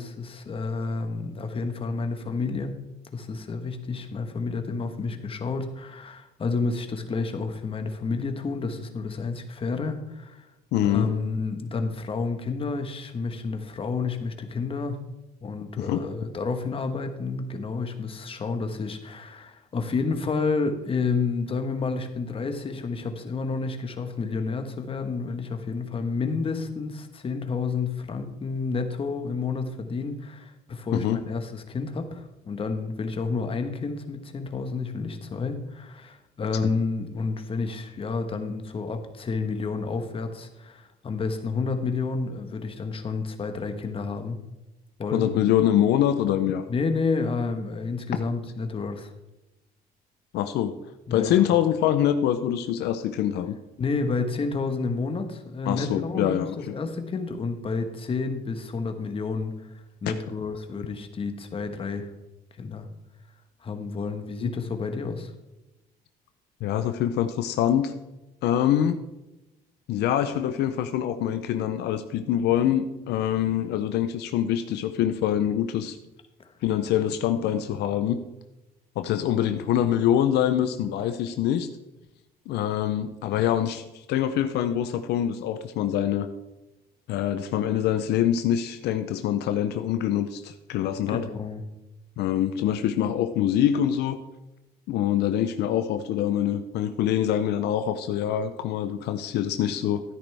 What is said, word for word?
Das ist äh, auf jeden Fall meine Familie. Das ist sehr wichtig. Meine Familie hat immer auf mich geschaut. Also muss ich das Gleiche auch für meine Familie tun. Das ist nur das einzig Faire. Mhm. Ähm, dann Frauen, Kinder. Ich möchte eine Frau und ich möchte Kinder. Und mhm. äh, daraufhin arbeiten. Genau, ich muss schauen, dass ich auf jeden Fall, ähm, sagen wir mal, ich bin dreißig und ich habe es immer noch nicht geschafft, Millionär zu werden, will ich auf jeden Fall mindestens zehntausend Franken netto im Monat verdienen, bevor mhm. ich mein erstes Kind habe. Und dann will ich auch nur ein Kind mit zehntausend, ich will nicht zwei. Ähm, und wenn ich ja dann so ab zehn Millionen aufwärts, am besten hundert Millionen, würde ich dann schon zwei, drei Kinder haben. hundert Millionen im Monat oder im Jahr? Nee, nee, äh, insgesamt Net Worth. Ach so, bei zehntausend Franken Net Worth würdest du das erste Kind haben? Nee, bei zehntausend im Monat äh, Ach so, netto ja, ja, das okay. erste Kind und bei zehn bis hundert Millionen Net Worth würde ich die zwei, drei Kinder haben wollen. Wie sieht das so bei dir aus? Ja, ist auf jeden Fall interessant. Ähm, ja, ich würde auf jeden Fall schon auch meinen Kindern alles bieten wollen. Ähm, also denke ich, ist schon wichtig, auf jeden Fall ein gutes finanzielles Standbein zu haben. Ob es jetzt unbedingt hundert Millionen sein müssen, weiß ich nicht. Ähm, aber ja, und ich, ich denke auf jeden Fall ein großer Punkt ist auch, dass man seine, äh, dass man am Ende seines Lebens nicht denkt, dass man Talente ungenutzt gelassen hat. Ähm, zum Beispiel, ich mache auch Musik und so. Und da denke ich mir auch oft, oder meine, meine Kollegen sagen mir dann auch oft so, ja, guck mal, du kannst hier das nicht so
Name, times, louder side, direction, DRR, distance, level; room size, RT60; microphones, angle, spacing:
voice 1, 0.0-2.7 3.1-10.5 10.8-15.0 15.4-44.4 45.0-45.3 46.7-49.1 51.1-51.5 53.8-59.7 60.0-62.1 62.6-62.9 63.6-65.3 76.4-76.5 91.1-91.6, left 4 dB, 35° left, 7 dB, 1.3 m, -30 dB
voice 2, 10.7-11.1 15.8-16.0 30.9-31.2 45.1-46.6 50.3-50.7 51.1-53.6 55.7-56.6 64.4-64.5 66.6-67.9 68.4-69.0 69.9-76.0 76.6-78.2 79.0-81.7 82.5-86.3 87.1-91.2 92.2-94.2 94.9-100.0, left 10 dB, 80° left, 9 dB, 0.6 m, -25 dB
12.5 x 10.0 x 3.4 m, 1.0 s
cardioid pair, 110°, 17 cm